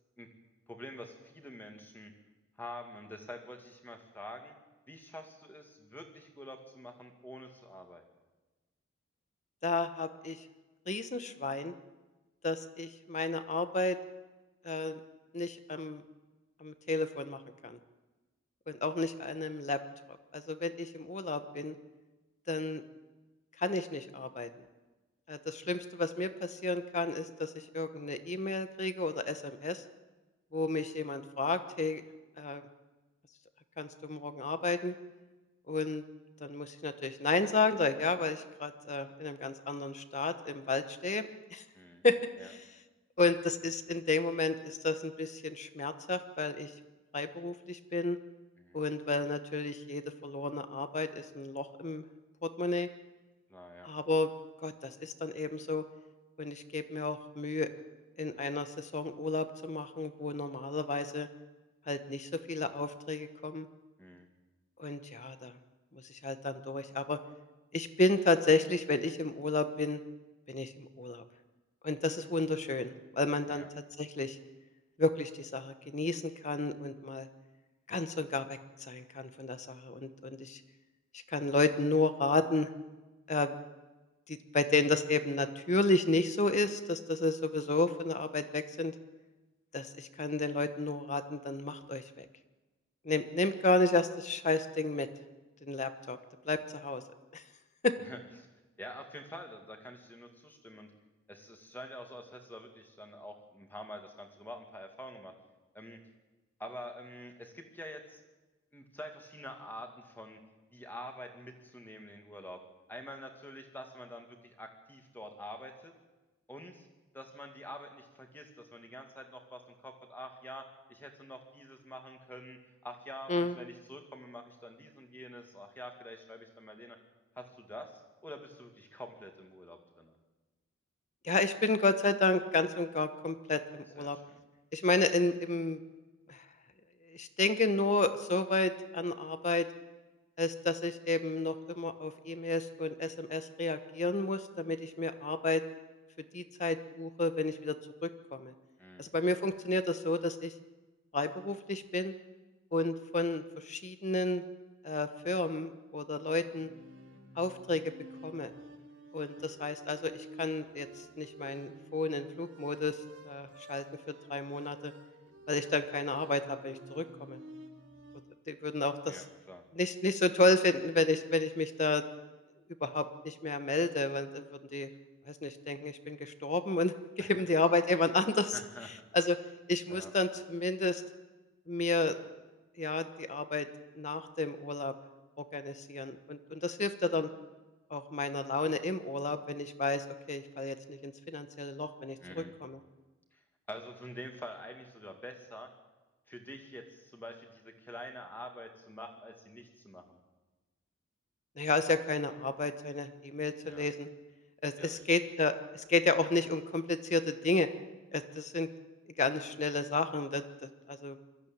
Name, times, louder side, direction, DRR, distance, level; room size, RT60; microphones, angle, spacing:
voice 1, 0.7-2.1 2.6-4.5 4.9-8.0 41.7-42.1 42.4-42.5 48.6-48.8 53.5-53.9 64.0-64.3 73.5-73.7 98.0-98.2 98.8-100.9 101.3-105.3 105.7-106.0 106.6-108.2 108.7-110.4 110.7-112.6 112.9-115.9 116.5-116.9 117.1-127.0 127.4-130.2 134.0-134.4 148.8-149.1 169.0-169.6 177.2-177.3 178.5-179.1 179.9-180.1 192.2-192.5 193.3-193.4 193.7-195.7 196.3-200.2 203.6-203.9 204.8-205.1, equal, 10° left, 4 dB, 2.3 m, -47 dB
voice 2, 9.6-10.4 10.9-11.7 12.4-14.0 14.6-15.0 15.3-16.0 16.6-17.8 18.7-19.8 20.3-21.7 22.5-22.8 23.6-24.5 25.3-29.8 30.5-32.0 32.4-32.6 33.8-34.9 35.7-36.0 36.4-41.6 42.0-42.2 42.5-42.6 43.2-46.7 47.1-48.2 48.7-52.0 52.4-52.9 53.8-54.3 54.6-55.8 56.4-57.7 58.2-61.3 61.9-63.7 64.8-65.6 65.9-67.2 67.7-70.0 70.5-71.2 71.8-73.6 74.0-74.4 75.0-77.3 77.9-80.6 81.3-82.7 83.3-83.5 84.3-88.9 89.7-92.2 93.0-95.1 95.6-96.2 96.4-97.0 97.3-97.4 97.8-97.9 123.3-123.6 131.2-134.2 134.7-135.8 136.3-136.4 137.1-139.7 140.4-145.6 146.3-147.7 148.0-148.5 149.0-150.5 151.1-152.1 152.7-154.4 154.8-156.7 157.3-157.8 158.2-158.5 159.1-163.0 163.2-163.8 164.3-164.9 165.5-167.4 168.5-169.2 169.7-172.0 172.8-174.9 175.3-178.6 179.1-179.4 179.7-181.0 181.7-182.1 182.8-183.7 183.9-184.9 185.4-187.3 187.9-192.8 201.6-204.1 204.6-207.7 208.1-208.7 209.2-211.2, left 3 dB, 40° left, 11 dB, 1.2 m, -32 dB
sound 1, 156.4-168.2, right 1 dB, 80° right, 3.2 m, -52 dB
22.0 x 14.0 x 8.9 m, 1.1 s
head